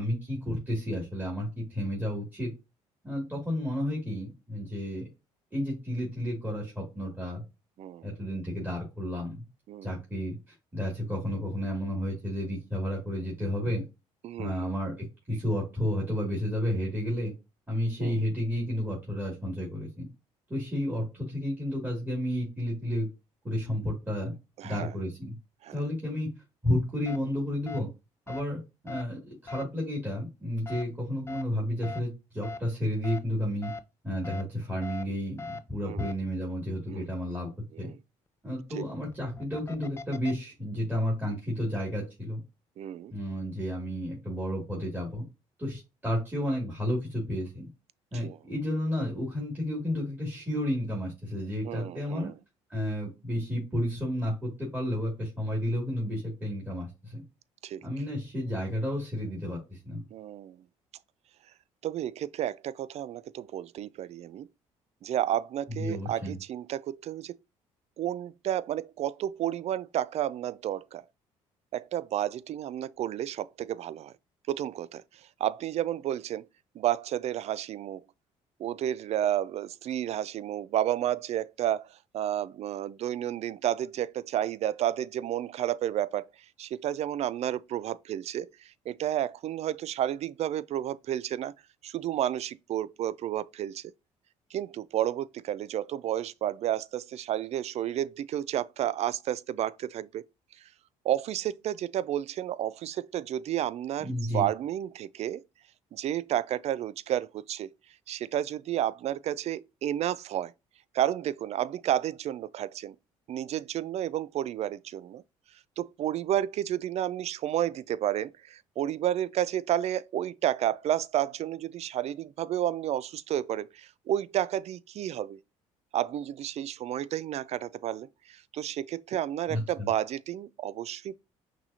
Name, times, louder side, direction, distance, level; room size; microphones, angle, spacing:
voice 1, 0.0-2.5 3.0-5.1 5.5-7.4 8.0-9.4 9.8-13.8 14.4-17.3 17.7-20.1 20.5-23.1 23.4-24.3 24.6-25.3 25.7-26.3 26.6-27.9 28.3-33.7 34.0-37.5 37.8-37.9 38.4-42.4 43.1-45.2 45.6-47.7 48.1-52.3 52.7-57.2 57.8-60.0 65.7-66.4 104.0-104.5 129.5-129.9, equal, 15° right, 2.6 m, -32 dB
voice 2, 14.2-14.7 18.0-18.2 24.6-24.9 25.6-25.7 35.8-36.0 36.9-37.1 37.8-38.0 38.8-38.9 42.8-43.1 48.2-48.4 51.6-52.3 57.6-57.8 60.1-60.6 61.8-64.5 65.0-67.3 68.0-71.0 71.7-74.1 74.5-75.0 75.4-76.4 76.8-78.0 78.6-86.3 86.6-91.5 91.8-93.9 94.5-100.2 101.0-104.1 104.3-105.4 105.9-107.7 108.1-110.5 110.9-113.0 113.3-115.2 115.8-125.4 125.9-131.1, right 11 dB, 50° right, 0.4 m, -31 dB
sound 1, 27.0-27.2 27.7-27.8 28.3-28.4 28.9-29.0 29.5-29.6 30.6-30.8 31.3-31.4 31.8-32.0 32.4-32.6 33.0-33.2 33.6-33.8 34.2-34.4 34.8-35.0 35.4-35.6 36.0-36.1 39.0-40.3, left 3 dB, 20° left, 0.6 m, -39 dB
5.9 x 3.0 x 2.7 m
supercardioid pair, 70°, 14 cm